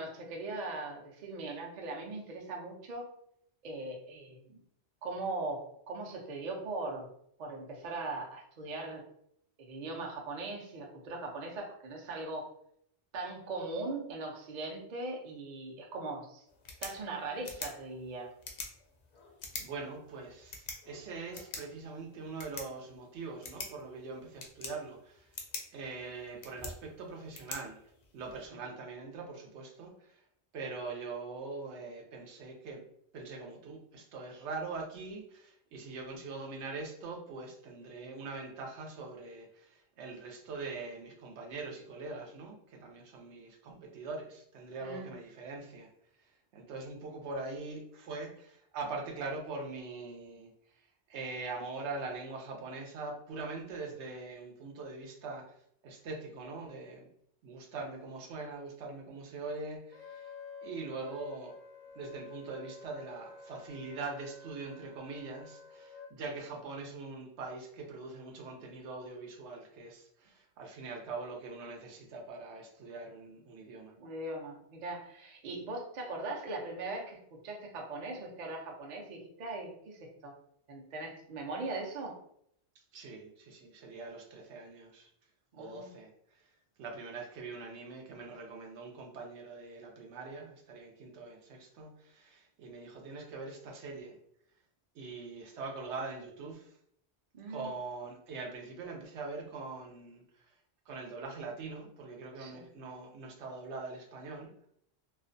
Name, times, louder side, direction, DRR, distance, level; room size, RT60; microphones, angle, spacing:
voice 1, 0.0-3.1 3.6-4.6 5.0-7.1 7.4-9.1 9.6-12.5 13.1-16.4 16.8-18.3 28.5-28.7 44.8-45.1 74.0-80.3 80.7-82.2 85.5-85.9 97.3-97.7 102.3-102.7, right 2 dB, 50° right, 0 dB, 0.6 m, -40 dB
sound 1, 16.5-28.5, left 3 dB, 55° left, 0.4 m, -47 dB
voice 2, 19.6-25.3 25.7-27.8 28.1-30.2 30.5-32.8 33.1-45.9 46.5-50.5 51.1-55.6 55.8-57.1 57.4-60.3 60.6-61.5 61.9-74.0 82.9-85.1 85.5-86.4 86.8-94.2 94.9-96.7 97.5-100.5 100.9-104.5, right 3 dB, 85° right, 1 dB, 0.9 m, -43 dB
Wind instrument woodwind instrument, 59.9-66.1, left 4 dB, 85° left, 0.9 m, -50 dB
2.4 x 2.1 x 2.5 m, 0.70 s
omnidirectional pair, 1.1 m